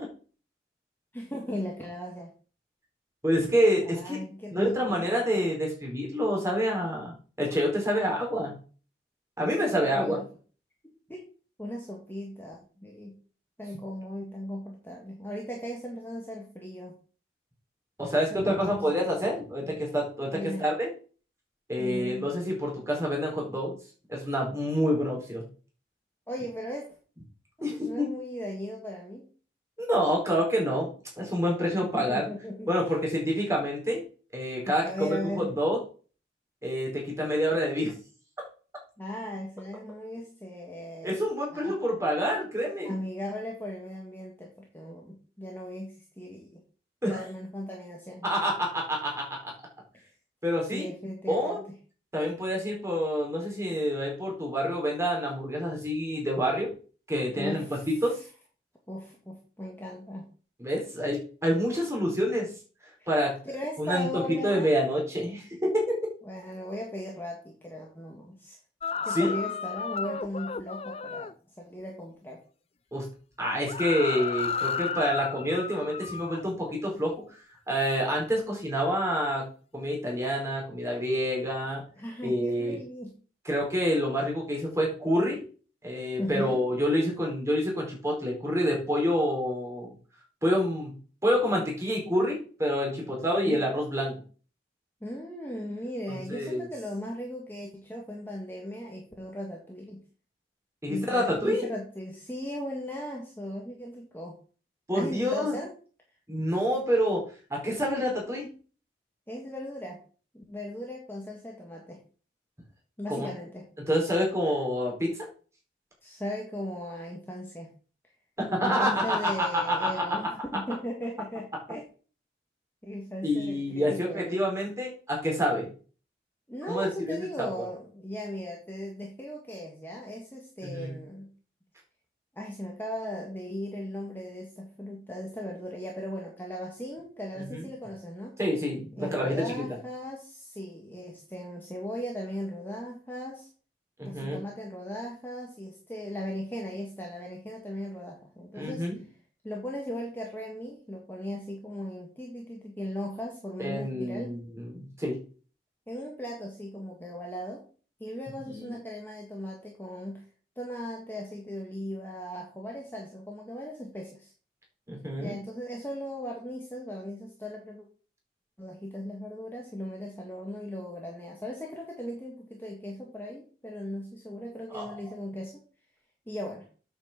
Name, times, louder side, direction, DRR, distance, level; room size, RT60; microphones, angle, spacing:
voice 1, 1.1-2.3 3.8-5.4 9.9-10.3 11.1-11.2 11.6-13.2 13.6-17.0 18.3-19.3 20.3-20.7 21.8-22.3 26.3-27.0 27.6-29.2 31.8-32.7 34.6-35.5 39.0-41.2 41.5-41.8 42.8-46.6 47.0-48.3 49.9-50.1 50.7-51.6 57.4-58.1 58.9-60.3 63.0-63.1 63.5-64.8 66.2-68.6 69.1-72.4 82.0-83.2 86.2-86.6 93.3-93.6 95.0-100.0 100.9-104.4 104.9-105.7 109.3-110.0 110.3-112.0 113.0-113.7 116.0-117.7 118.6-121.8 122.8-124.4 126.5-131.3 132.4-138.3 139.0-143.5 144.0-148.9 149.4-154.4 155.9-157.6 158.0-160.2 160.6-164.3 165.2-167.8 168.6-175.6 176.3-176.7, equal, 10° left, -1 dB, 1.8 m, -38 dB
voice 2, 3.2-4.2 4.5-8.5 9.4-10.2 18.0-20.9 21.7-23.8 24.1-25.4 27.6-28.1 29.8-30.9 31.2-32.2 32.7-34.0 34.3-35.8 36.6-37.9 41.0-42.9 47.0-47.2 48.2-49.5 50.4-50.9 51.3-51.6 52.1-56.7 57.1-58.2 60.6-62.5 63.1-63.4 63.8-65.9 69.1-69.3 72.9-73.1 73.4-77.1 77.7-79.4 79.7-81.8 82.2-82.8 83.4-85.5 85.8-89.9 90.4-90.9 91.2-94.1 96.1-96.7 100.8-101.7 104.9-105.6 106.3-108.5 113.1-113.3 113.8-115.3 118.4-120.0 123.2-125.7 126.7-127.5 130.6-130.9 137.4-137.7 138.4-139.7 144.0-144.4 148.6-149.0 153.6-155.2 158.5-158.8 164.9-165.3 174.7-174.9, equal, 15° right, -1 dB, 4.5 m, -28 dB
sound 1, 68.8-71.3 73.6-76.5, left 6 dB, 35° left, 0.5 m, -33 dB
8.5 x 6.3 x 7.5 m, 0.39 s
head